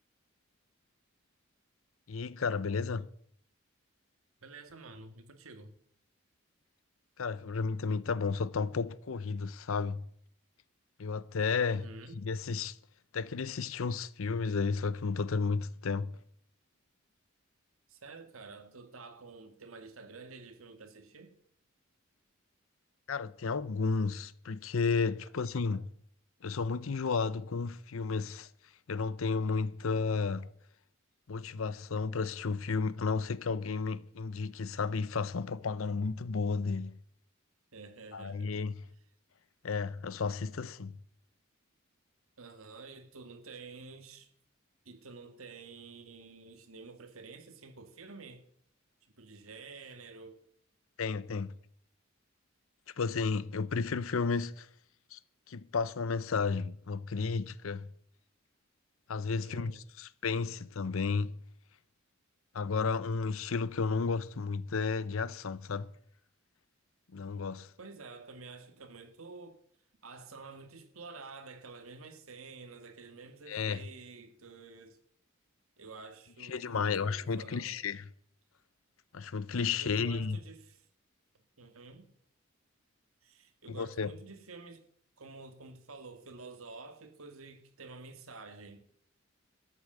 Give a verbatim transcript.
E aí, cara, beleza? Beleza, mano. E contigo? Cara, pra mim também tá bom, só tá um pouco corrido, sabe? Eu até Uhum. queria assistir, até queria assistir uns filmes aí, só que não tô tendo muito tempo. Sério, cara? Tu tá com... Tem uma lista grande de filme pra assistir? Cara, tem alguns, porque, tipo assim, eu sou muito enjoado com filmes, eu não tenho muita motivação pra assistir um filme, a não ser que alguém me indique, sabe, e faça uma propaganda muito boa dele. Aí, é, eu só assisto assim. Aham, e tu não tens... E tu não tens nenhuma preferência, assim, por filme? Tipo de gênero? Tenho, tenho. Tipo assim, eu prefiro filmes que passam uma mensagem, uma crítica, às vezes filme de Uhum. suspense também. Agora, um estilo que eu não gosto muito é de ação, sabe? Não gosto. Pois é, eu também acho que é muito... A ação é muito explorada, aquelas mesmas cenas, aqueles mesmos É, efeitos. Eu clichê demais, eu acho muito acho... clichê. Acho muito clichê Eu gosto e, de... Uhum. Eu e gosto você? muito de filmes, como, como tu falou, filosóficos e que tem uma mensagem.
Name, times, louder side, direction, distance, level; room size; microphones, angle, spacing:
voice 1, 2.1-3.1 7.2-10.0 11.0-11.9 12.1-12.8 13.1-16.2 23.1-25.9 26.4-28.5 28.9-30.5 31.3-37.0 38.1-38.8 39.6-41.0 51.0-51.5 53.0-54.7 55.1-55.2 55.5-57.9 59.1-61.4 62.5-65.9 67.1-67.7 73.5-73.8 76.4-78.1 79.1-80.4 83.7-84.1, left 4 dB, 75° left, 0.6 m, -32 dB
voice 2, 4.4-5.7 11.7-12.2 17.9-21.3 37.7-38.6 42.4-44.3 44.9-48.4 49.2-50.4 59.4-59.8 67.8-69.6 70.0-75.0 75.8-77.8 79.8-80.8 81.6-82.1 83.2-84.8 85.2-88.8, right 4 dB, 85° right, 1.8 m, -49 dB
13.0 x 8.3 x 6.6 m
head